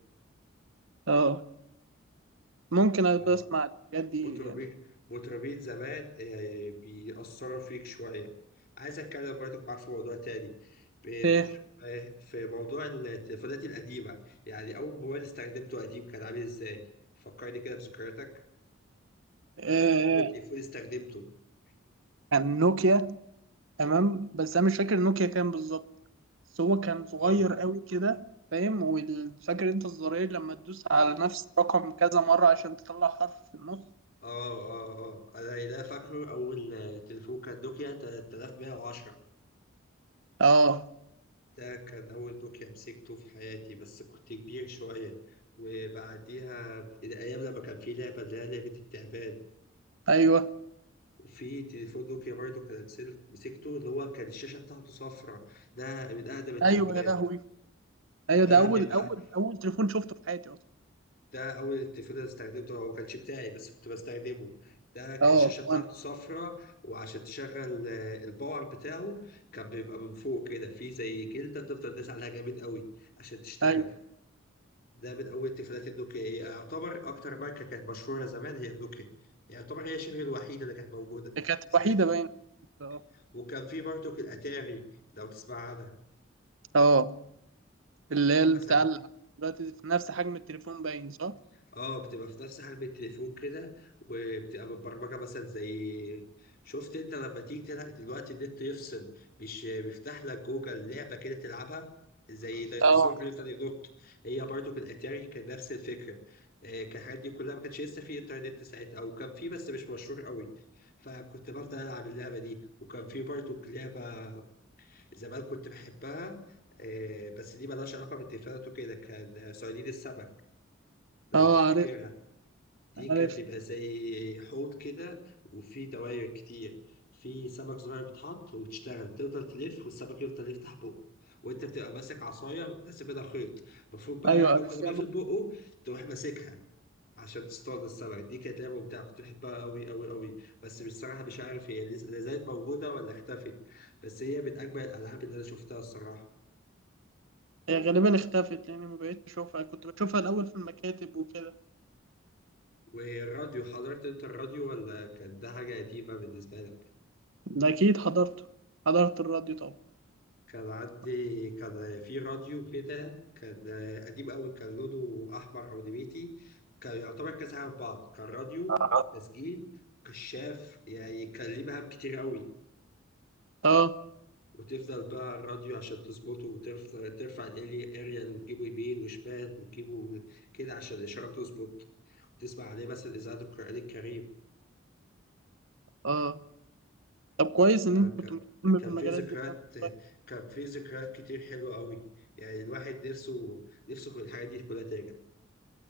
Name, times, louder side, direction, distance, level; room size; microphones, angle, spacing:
voice 1, 1.1-1.4 2.7-4.5 11.2-11.5 19.6-20.3 22.3-23.2 23.8-25.8 26.6-28.2 28.5-33.3 33.6-33.8 40.4-40.9 50.1-50.5 56.6-57.4 58.3-59.1 59.3-60.6 65.2-65.8 73.6-73.8 81.4-82.3 82.8-83.0 86.7-87.1 88.1-89.0 89.4-91.4 102.8-103.1 121.3-121.9 123.0-123.3 134.2-135.0 147.7-149.7 150.0-151.5 157.5-158.3 158.9-159.7 168.7-169.0 173.6-174.0 186.0-186.4 187.4-189.2, right 3 dB, 80° right, 1.0 m, -25 dB
voice 2, 4.2-4.8 5.1-8.3 8.8-16.8 17.2-18.3 20.1-21.2 27.2-27.4 34.2-39.2 41.6-45.2 45.6-49.4 51.2-57.1 58.5-59.1 61.3-73.9 75.0-79.1 79.5-81.3 81.8-81.9 83.3-84.8 85.1-85.9 88.5-88.8 91.5-101.9 102.3-110.5 110.8-112.6 112.9-114.4 114.8-116.4 116.7-120.3 121.3-121.5 121.8-122.1 122.9-126.8 127.1-131.0 131.2-136.6 137.2-146.2 152.9-156.7 160.5-168.7 169.1-169.7 170.0-172.5 174.5-181.7 182.1-184.2 187.9-188.3 188.8-192.0 192.4-195.1, left 1 dB, 45° left, 4.0 m, -39 dB
23.5 x 17.5 x 8.6 m
head